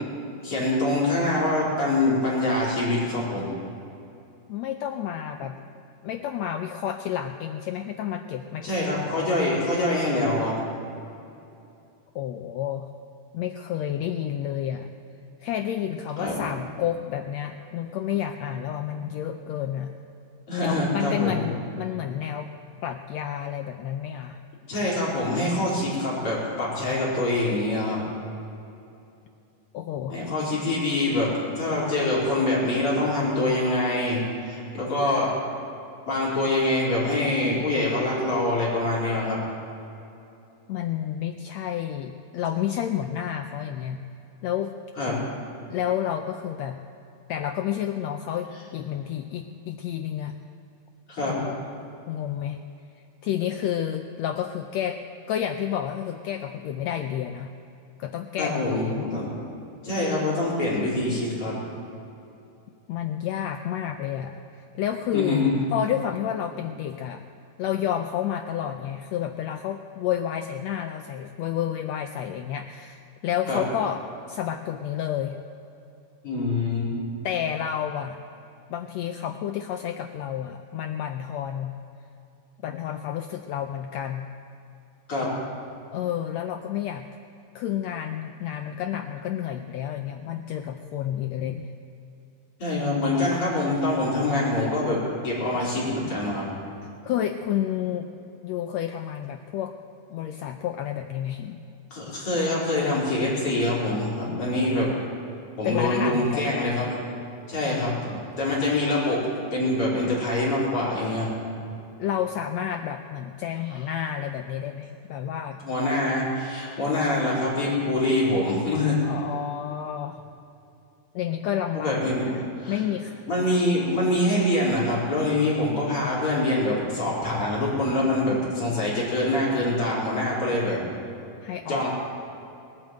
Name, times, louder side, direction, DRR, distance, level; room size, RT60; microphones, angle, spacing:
voice 1, 0.4-3.5 8.6-10.5 16.2-16.4 20.5-21.5 24.7-28.0 30.1-35.3 36.1-39.4 45.0-45.2 51.1-51.4 58.4-59.3 59.8-61.5 65.1-65.7 73.5-73.6 76.2-77.0 85.1-85.3 92.6-96.5 101.9-104.9 105.6-106.9 107.5-109.2 109.5-111.3 115.6-119.0 121.7-122.8 123.3-130.8 131.7-131.9, left 2 dB, 45° left, -7 dB, 5.3 m, -25 dB
voice 2, 4.5-5.6 6.0-8.9 12.1-12.9 13.3-14.9 15.4-19.9 20.5-22.5 22.8-24.4 29.7-30.2 40.7-44.0 44.4-44.8 45.7-46.8 47.3-50.4 51.3-51.6 52.1-52.6 53.2-55.0 55.3-57.5 58.0-59.1 62.9-65.4 65.7-67.2 67.6-74.0 74.3-75.4 77.2-78.2 78.7-81.8 82.6-84.3 85.9-87.1 87.5-91.7 97.0-98.1 98.4-99.7 100.1-101.6 105.6-106.5 107.7-107.8 112.0-115.6 119.0-120.2 121.1-122.0 122.3-123.3 131.4-131.9, left 10 dB, 80° left, 6 dB, 1.5 m, -30 dB
20.0 x 8.9 x 7.7 m, 2.7 s
omnidirectional pair, 3.6 m